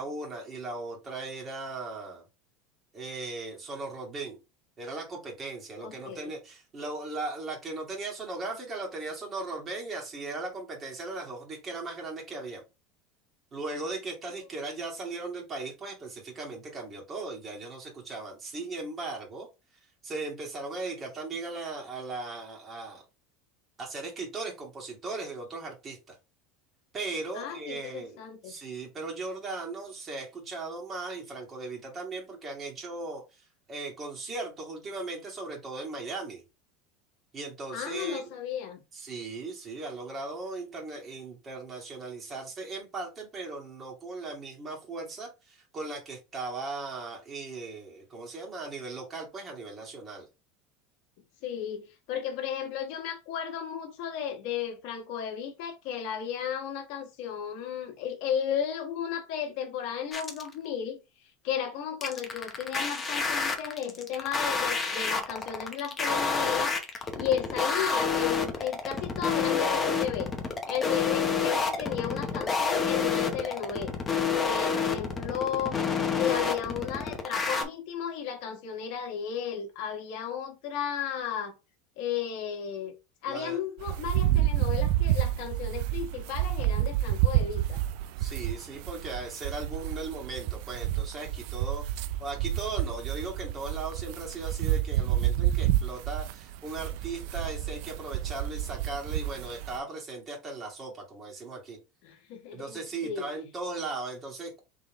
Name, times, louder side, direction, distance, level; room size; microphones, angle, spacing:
voice 1, 0.0-2.2 2.9-4.4 4.8-12.6 13.5-19.5 20.0-23.0 23.8-26.2 26.9-36.4 37.3-38.2 38.9-50.3 83.3-83.6 88.2-101.8 102.5-104.6, right 3 dB, 25° right, 2.1 m, -38 dB
voice 2, 5.8-6.3 14.7-14.8 27.3-28.5 37.7-38.8 51.4-61.0 61.4-70.3 70.7-74.0 74.4-81.5 82.0-82.9 83.2-87.8 102.0-103.2, left 8 dB, 65° left, 1.3 m, -34 dB
sound 1, 60.1-60.5 62.0-77.6, left 5 dB, 20° left, 0.8 m, -28 dB
sound 2, 83.8-99.8, right 13 dB, 70° right, 0.3 m, -29 dB
3.7 x 3.6 x 3.1 m
supercardioid pair, 125°, 0 cm